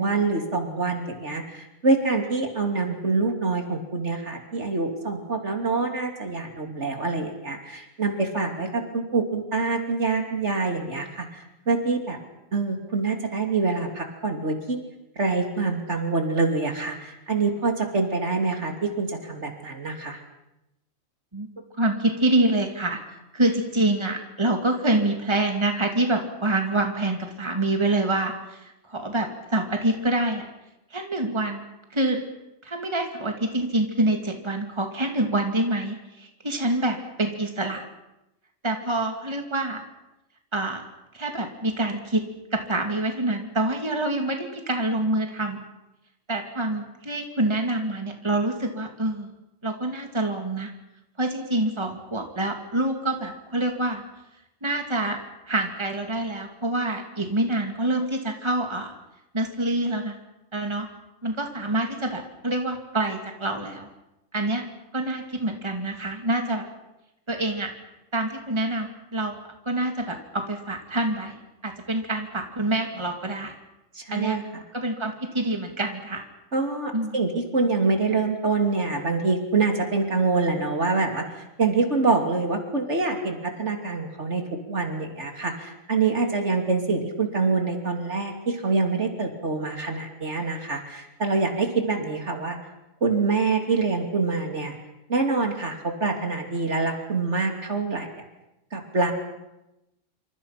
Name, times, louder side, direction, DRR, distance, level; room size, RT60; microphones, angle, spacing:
voice 1, 0.0-12.2 12.5-14.8 15.2-20.2 73.9-74.4 76.5-92.6 93.0-94.7 95.1-98.1 98.7-99.1, right 3 dB, 60° right, 3 dB, 3.3 m, -25 dB
voice 2, 21.7-23.0 23.3-30.5 30.9-31.6 31.9-32.2 32.6-37.9 38.6-39.8 40.5-40.8 41.1-42.2 42.5-45.6 46.3-49.3 49.6-50.7 51.2-54.0 54.6-55.2 55.5-58.9 59.3-60.1 60.5-60.9 61.2-63.9 64.3-64.6 64.9-66.7 67.3-67.7 68.1-69.3 69.7-73.5 74.1-74.4 74.7-76.2 76.9-77.2, right 2 dB, 20° right, 3 dB, 2.5 m, -26 dB
27.5 x 26.0 x 5.9 m, 0.93 s
omnidirectional pair, 1.4 m